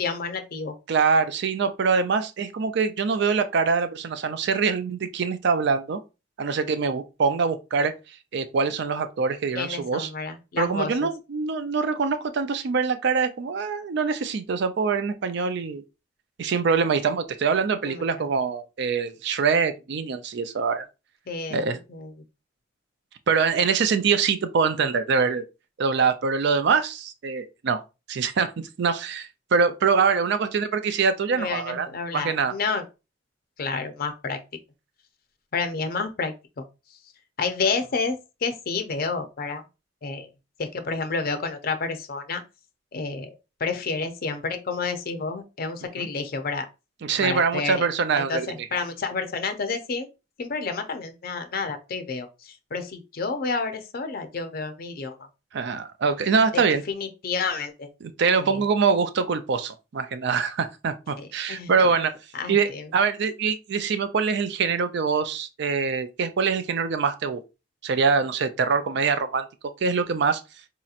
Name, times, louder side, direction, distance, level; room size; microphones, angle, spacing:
voice 1, 0.0-0.7 9.5-11.1 17.9-18.3 21.3-22.1 31.4-32.8 33.6-34.4 35.5-36.6 37.4-39.6 40.0-40.3 40.6-42.4 42.9-43.3 43.6-46.6 47.2-47.9 48.2-50.1 50.4-55.2 56.5-57.9 58.4-58.6 61.2-62.0 62.3-62.9, left 4 dB, 50° left, 0.6 m, -30 dB
voice 2, 0.9-6.0 6.4-7.9 8.3-10.1 10.6-15.8 16.4-20.9 21.5-21.8 23.3-25.5 25.8-27.8 28.1-31.9 32.1-32.5 46.0-46.1 47.0-48.5 55.5-56.8 58.0-62.1 62.5-67.4 67.8-69.5 69.8-70.4, right 5 dB, 65° right, 0.4 m, -24 dB
4.1 x 2.8 x 2.4 m
head